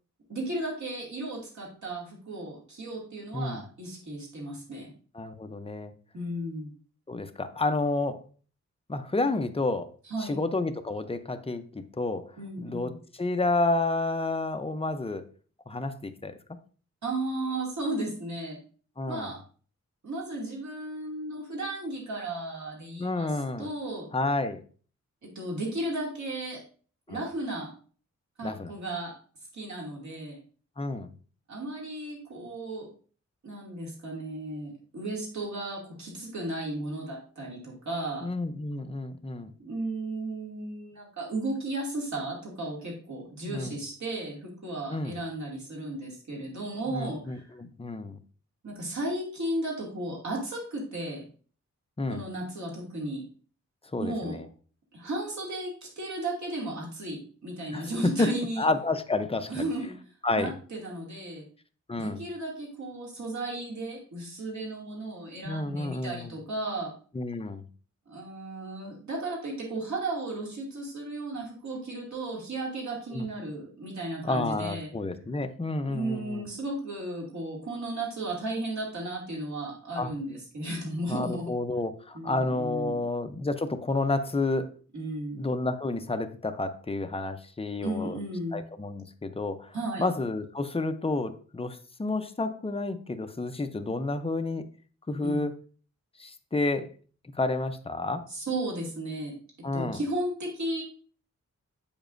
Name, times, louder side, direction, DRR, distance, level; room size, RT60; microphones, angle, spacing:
voice 1, 0.3-4.9 6.1-6.7 10.1-10.4 12.4-12.9 17.0-18.6 19.1-19.4 20.0-23.3 23.6-24.1 25.3-26.6 27.1-27.7 28.4-29.1 29.5-30.4 31.5-32.9 33.4-38.3 39.6-47.5 48.6-51.2 52.1-53.2 54.0-54.4 54.9-58.6 59.5-59.9 60.3-61.4 62.0-66.9 68.1-74.9 75.9-81.5 82.1-83.0 84.9-85.4 87.8-88.6 89.7-90.1 95.2-95.4 98.3-99.3 99.7-100.8, right 2 dB, 70° right, -3 dB, 2.4 m, -34 dB
voice 2, 3.3-3.6 5.1-5.9 7.1-8.2 8.9-9.9 10.2-12.3 12.6-15.3 15.7-16.4 19.0-19.3 23.0-23.7 24.1-24.6 27.1-27.2 28.4-28.7 30.8-31.1 38.2-39.5 43.5-43.8 44.9-45.2 46.9-48.2 52.0-52.2 53.9-54.4 57.7-57.9 58.2-58.3 58.6-59.7 60.2-60.5 61.9-62.2 65.5-66.4 67.1-67.7 73.1-73.3 74.3-76.5 80.0-80.1 81.1-84.7 85.4-88.1 88.5-94.7 95.1-95.6 96.2-96.9 97.3-98.3 99.6-100.0, left 2 dB, 20° left, 8 dB, 0.6 m, -30 dB
8.0 x 7.0 x 2.6 m, 0.41 s
wide cardioid pair, 120°, 29 cm